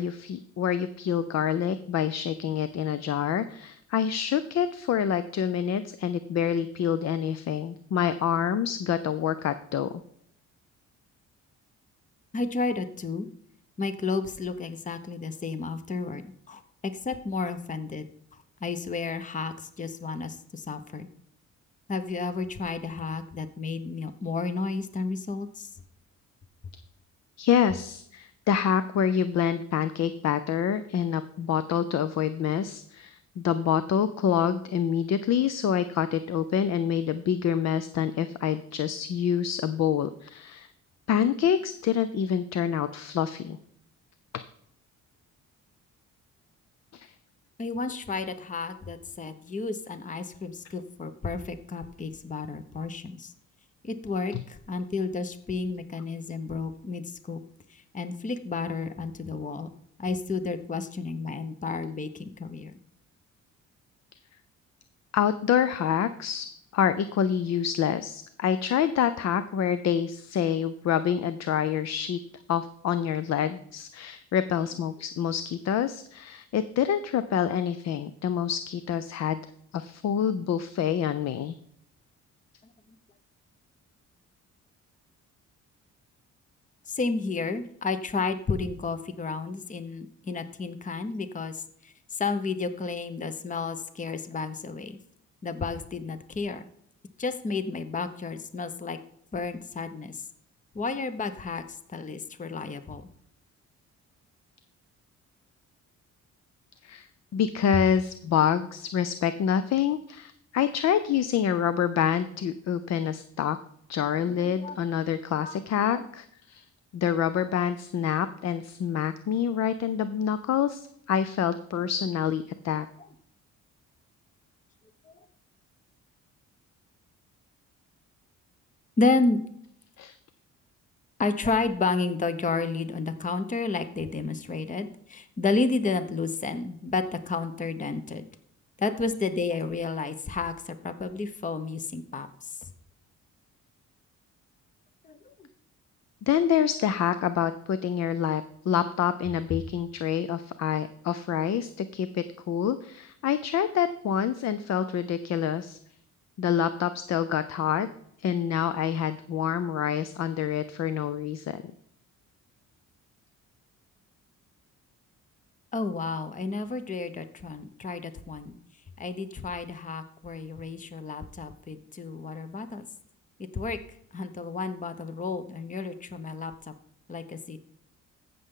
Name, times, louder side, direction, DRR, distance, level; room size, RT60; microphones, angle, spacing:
voice 1, 0.0-9.9 27.4-40.7 41.1-43.6 44.3-44.4 46.9-47.1 54.3-54.4 65.1-66.5 66.7-72.2 72.5-79.4 79.7-81.5 106.8-107.1 107.3-113.6 113.9-116.6 116.9-122.9 130.0-130.1 146.3-155.8 156.4-157.9 158.2-161.6, left 9 dB, 60° left, 13 dB, 0.6 m, -27 dB
voice 2, 12.3-13.3 13.8-18.1 18.6-21.1 21.9-25.7 47.6-53.3 53.8-57.4 57.7-59.7 60.0-62.8 86.9-95.0 95.4-96.7 97.2-99.0 99.3-100.2 100.7-101.6 101.9-103.1 114.4-114.8 115.4-116.0 125.0-125.1 129.0-129.4 131.2-138.2 138.8-142.7 145.0-145.5 165.7-168.6 169.0-172.8 173.5-173.8 174.1-176.5 177.1-177.6, left 4 dB, 25° left, 11 dB, 0.9 m, -31 dB
14.5 x 6.8 x 3.8 m, 0.71 s
cardioid pair, 90°, 30 cm